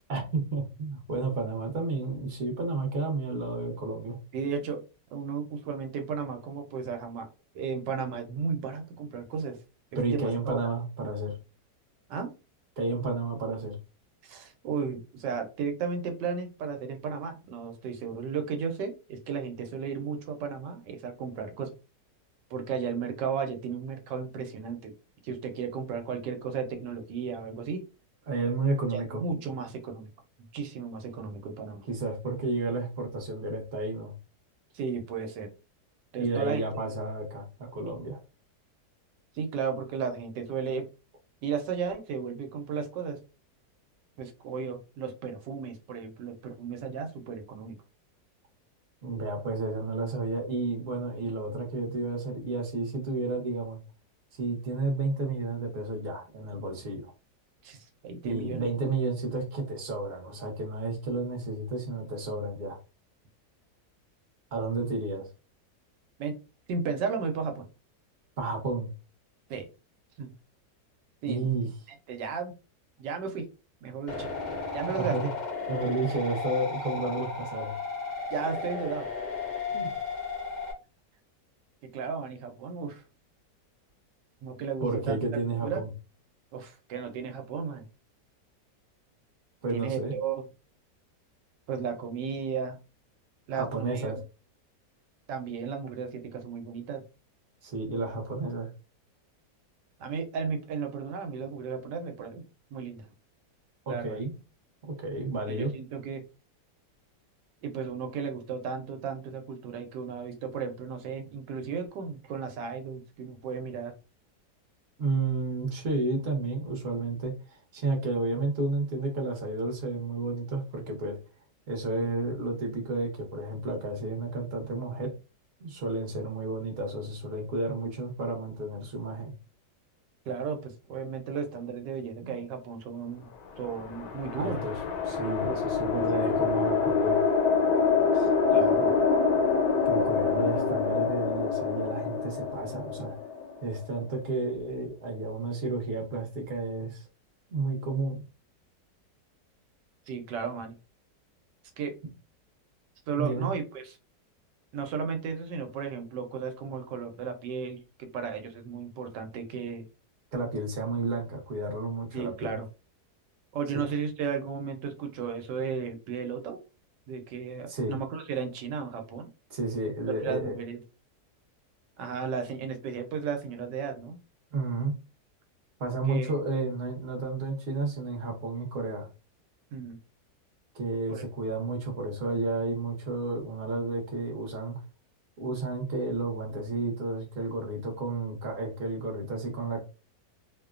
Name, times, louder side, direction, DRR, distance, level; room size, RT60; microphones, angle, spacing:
voice 1, 0.1-4.2 9.9-11.3 12.8-13.8 28.3-29.2 31.9-34.1 36.2-38.2 49.0-53.8 54.3-57.1 58.2-62.8 64.5-65.3 68.4-68.9 71.3-71.7 74.8-75.3 75.7-77.7 79.7-79.9 84.8-85.9 89.6-90.2 93.5-94.2 97.6-98.7 103.9-104.3 104.9-105.7 115.0-121.2 121.7-125.1 125.6-129.3 132.2-132.3 134.4-134.7 135.0-137.3 139.8-143.1 143.6-147.0 147.5-148.2 153.2-153.5 160.3-162.6 167.7-168.0 169.5-170.6 174.5-174.9 175.8-179.1 180.7-184.8 185.4-189.8, right 3 dB, 50° right, 1 dB, 0.8 m, -31 dB
voice 2, 4.3-4.8 5.1-7.3 7.5-9.6 10.0-10.6 12.1-12.3 14.2-21.7 22.5-24.9 25.2-27.8 28.9-30.1 30.5-31.8 34.7-35.5 36.1-36.6 39.3-40.9 41.4-43.2 44.2-47.8 57.6-58.6 66.2-66.3 66.7-67.7 69.5-69.7 70.2-70.3 71.2-71.5 72.1-72.5 73.0-73.4 73.8-74.3 74.7-75.3 78.3-79.1 81.9-83.0 84.4-85.2 85.6-85.8 86.5-87.9 89.7-90.4 91.7-92.8 93.5-94.1 95.3-97.0 100.0-102.5 102.7-103.0 103.9-104.2 105.5-106.2 107.6-113.9 130.3-134.6 135.4-135.5 135.9-136.5 138.1-138.9 150.1-150.7 151.8-151.9 153.1-154.0 154.7-159.9 162.1-162.7 163.5-166.6 167.1-169.3 170.1-170.8 172.0-174.2 176.1-176.3 179.7-180.0 181.1-181.2, right 6 dB, 85° right, 5 dB, 1.2 m, -34 dB
sound 1, 74.1-80.7, left 4 dB, 50° left, 0.5 m, -34 dB
sound 2, 133.6-144.0, left 5 dB, 80° left, 1.2 m, -26 dB
2.8 x 2.1 x 2.3 m, 0.31 s
omnidirectional pair, 1.8 m